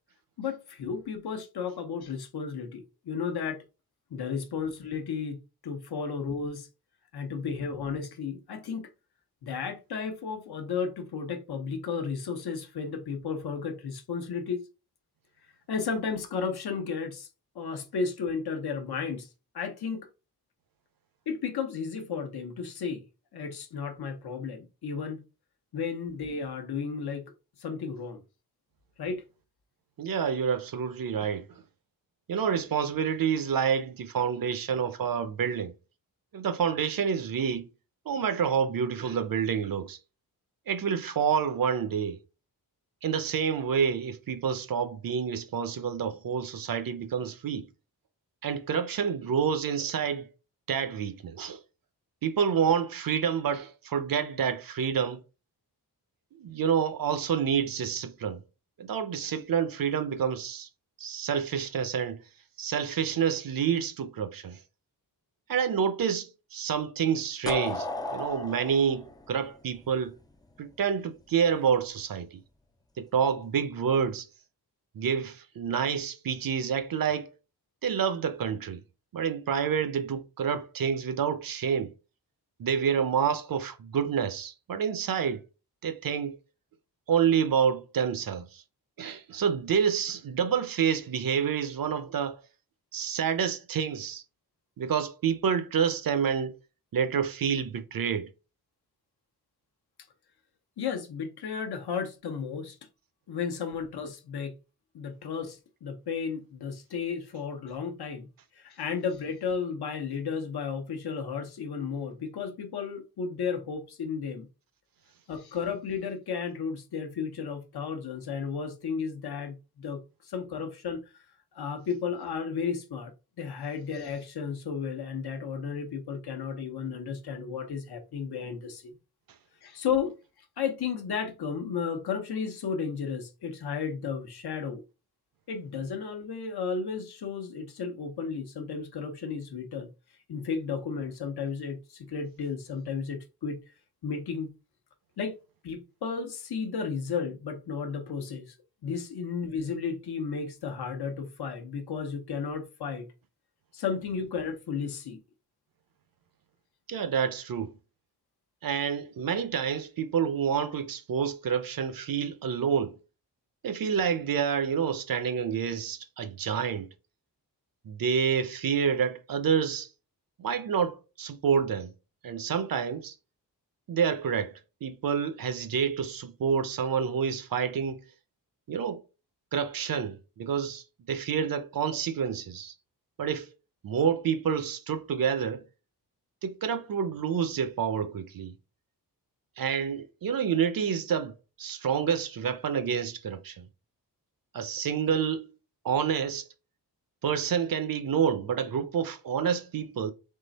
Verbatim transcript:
But few people talk about responsibility. You know that the responsibility to follow rules and to behave honestly. I think that type of other to protect public resources when the people forget responsibilities and sometimes corruption gets uh, space to enter their minds. I think it becomes easy for them to say it's not my problem even when they are doing like something wrong, right? Yeah, you're absolutely right. You know, responsibility is like the foundation of a building. If the foundation is weak, no matter how beautiful the building looks, it will fall one day. In the same way, if people stop being responsible, the whole society becomes weak, and corruption grows inside that weakness. People want freedom but forget that freedom, you know, also needs discipline. Without discipline, freedom becomes selfishness, and selfishness leads to corruption. And I noticed something strange. You know, many corrupt people pretend to care about society. They talk big words, give nice speeches, act like they love the country. But in private, they do corrupt things without shame. They wear a mask of goodness, but inside, they think only about themselves. So, this double faced behavior is one of the saddest things because people trust them and later feel betrayed. Yes, betrayed hurts the most when someone trusts back. The trust, the pain, the stay for a long time, and the betrayal by leaders, by official hurts even more because people put their hopes in them. A corrupt leader can roots their future of thousands, and worst thing is that the some corruption uh, people are very smart. They hide their actions so well, and that ordinary people cannot even understand what is happening behind the scene. So I think that com- uh, corruption is so dangerous. It hides the shadow. It doesn't always always shows itself openly. Sometimes corruption is written in fake documents. Sometimes it's secret deals. Sometimes it's quit meeting. Like people see the result but not the process. This invisibility makes the harder to fight because you cannot fight something you cannot fully see. Yeah, that's true. And many times, people who want to expose corruption feel alone. They feel like they are, you know, standing against a giant. They fear that others might not support them. And sometimes they are correct. People hesitate to support someone who is fighting, you know, corruption because they fear the consequences. But if more people stood together, the corrupt would lose their power quickly. And you know, unity is the strongest weapon against corruption. A single honest person can be ignored, but a group of honest people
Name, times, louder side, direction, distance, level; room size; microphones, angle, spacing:
voice 1, 0.4-3.6 4.1-6.7 7.1-8.9 9.4-14.6 15.7-17.3 17.5-19.3 19.5-20.1 21.3-23.0 23.3-25.3 25.7-27.3 27.6-28.2 29.0-29.2 100.8-102.8 103.3-104.5 104.9-108.3 108.6-114.5 115.3-121.0 121.5-123.1 123.4-128.9 129.6-130.1 130.6-134.8 135.5-139.9 140.3-143.6 144.0-144.5 145.2-145.3 145.6-148.5 148.8-153.1 153.7-155.2, left 6 dB, 70° left, 0.9 m, -33 dB
voice 2, 30.0-31.5 32.3-35.7 36.3-37.7 38.1-40.0 40.7-42.2 43.0-47.7 48.4-50.3 50.7-51.6 52.2-55.2 56.4-58.4 58.8-60.7 61.0-62.2 62.6-64.6 65.5-67.9 68.1-70.2 70.6-72.4 73.0-74.3 74.9-77.3 77.8-78.8 79.1-81.9 82.6-85.4 85.8-86.4 87.1-88.6 89.0-92.4 92.9-94.2 94.8-96.6 96.9-98.3 156.9-157.7 158.6-163.0 163.6-166.9 167.8-169.9 170.4-171.9 172.2-173.1 173.9-174.5 174.8-178.0 178.7-179.0 179.5-182.7 183.2-183.5 183.8-185.6 186.4-188.5 189.6-193.7 194.5-195.5 195.8-196.5 197.2-200.1, right 7 dB, 60° right, 0.6 m, -28 dB
sound 1, 67.5-70.3, left 2 dB, 10° left, 0.3 m, -35 dB
3.7 x 3.2 x 4.0 m
wide cardioid pair, 170°, 40 cm